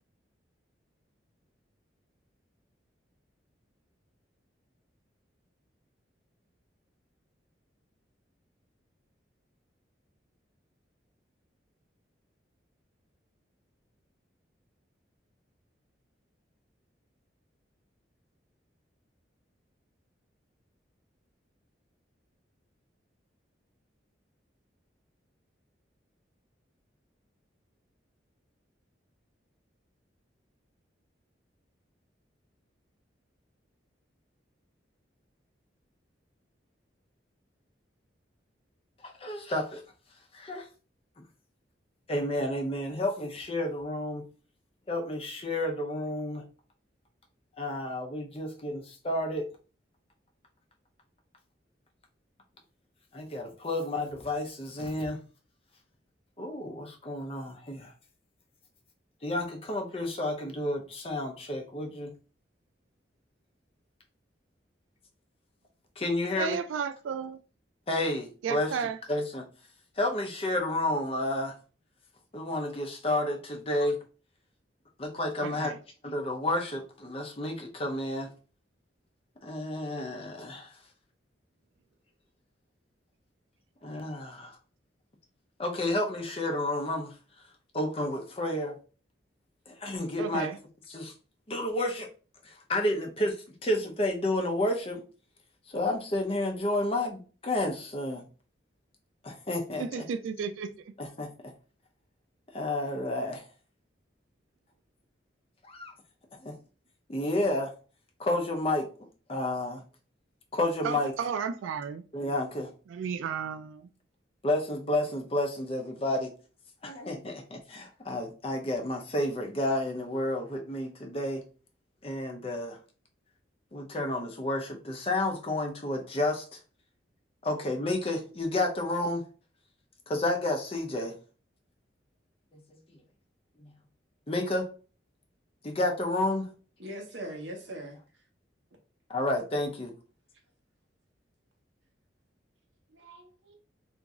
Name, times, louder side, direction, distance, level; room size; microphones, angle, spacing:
voice 1, 39.0-39.8 40.3-40.7 42.1-44.2 44.9-46.4 47.6-49.5 53.1-55.2 56.4-57.9 59.2-62.1 66.0-66.6 67.9-68.7 69.1-69.4 70.0-71.5 72.3-74.0 75.0-75.7 76.0-78.3 79.4-80.7 83.8-84.6 85.6-87.1 87.7-88.8 89.7-90.5 90.9-91.1 91.5-92.1 92.4-95.0 95.7-98.3 99.2-99.8 101.0-101.5 102.5-103.4 105.7-105.9 106.4-106.6 107.1-107.7 108.2-108.9 109.3-109.8 110.5-111.1 112.1-112.7 114.4-116.3 116.8-121.4 122.0-122.8 123.7-126.6 127.4-129.2 130.1-131.1 133.6-133.7 134.3-134.7 135.6-136.5 139.1-139.9, left 1 dB, 30° left, 0.6 m, -31 dB
voice 2, 66.4-67.4 68.4-69.0 75.4-75.8 90.2-90.6 99.8-100.9 110.8-112.0 112.9-113.9, right 6 dB, 85° right, 0.3 m, -33 dB
voice 3, 136.8-138.2 142.9-143.5, right 1 dB, 70° right, 0.9 m, -42 dB
2.9 x 2.6 x 3.5 m
head